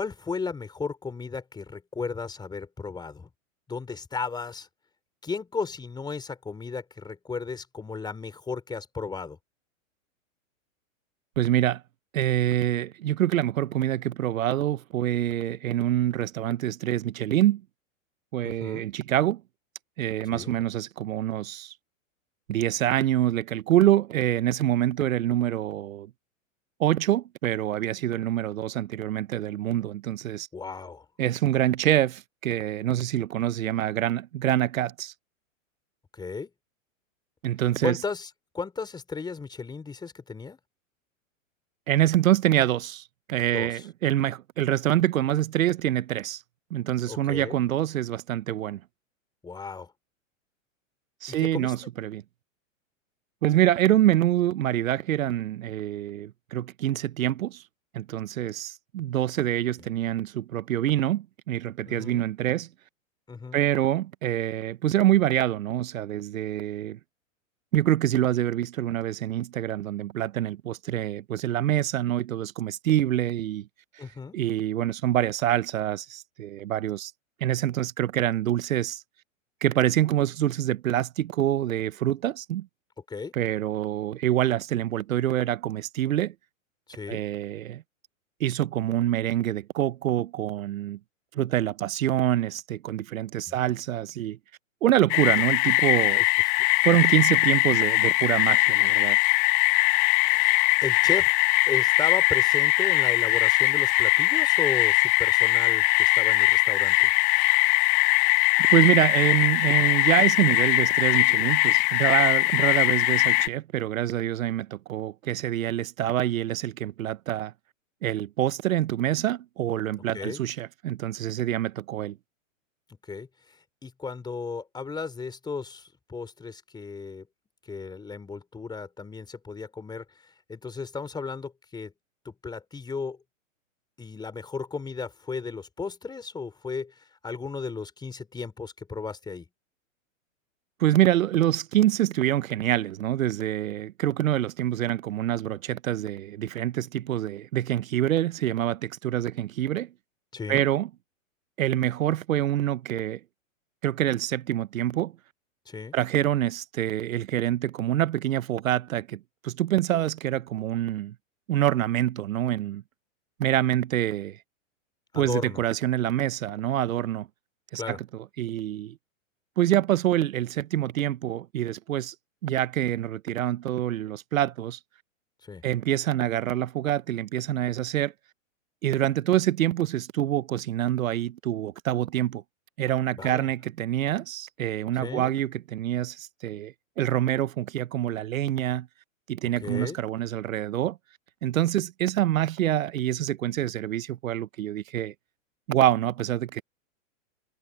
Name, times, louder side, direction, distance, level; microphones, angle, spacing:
voice 1, 0.0-3.3 3.7-4.7 5.2-9.4 18.4-18.9 20.3-20.6 30.5-31.1 36.1-36.5 37.8-40.6 43.5-43.9 47.1-47.6 49.4-49.9 51.3-51.7 59.8-59.9 61.9-62.3 63.3-63.6 74.0-74.4 83.1-83.3 86.9-87.2 93.5-93.6 96.2-96.5 100.2-101.3 101.7-107.1 120.1-120.4 123.0-127.3 127.6-131.9 132.2-133.2 134.0-139.5 150.3-150.7 155.7-155.9 165.1-165.6 167.7-168.0 175.4-175.6 183.2-183.5 184.9-185.4 189.6-190.0, left 4 dB, 10° left, 4.2 m, -35 dB
voice 2, 11.4-11.8 12.1-17.6 18.3-19.4 20.0-21.7 22.5-26.1 26.8-30.5 31.2-35.1 37.4-38.0 41.9-46.4 46.7-48.8 51.2-52.2 53.4-57.6 57.9-62.7 63.5-67.0 67.7-73.7 73.9-74.0 74.3-77.1 77.4-79.0 79.6-82.7 83.3-86.3 87.1-87.8 88.4-91.0 91.3-94.4 94.8-96.2 96.8-99.2 108.6-117.5 118.0-122.2 140.8-149.9 150.5-150.9 151.6-153.2 153.8-155.1 155.9-161.1 161.5-162.8 163.4-164.4 165.1-167.3 167.7-168.0 168.4-169.0 169.6-172.1 172.4-174.8 175.6-178.1 178.8-182.4 182.8-188.9 189.3-191.0 191.4-195.1 195.7-196.6, right 12 dB, 80° right, 1.0 m, -26 dB
sound 1, 95.1-113.5, left 24 dB, 40° left, 1.6 m, -21 dB
hypercardioid pair, 140°, 40 cm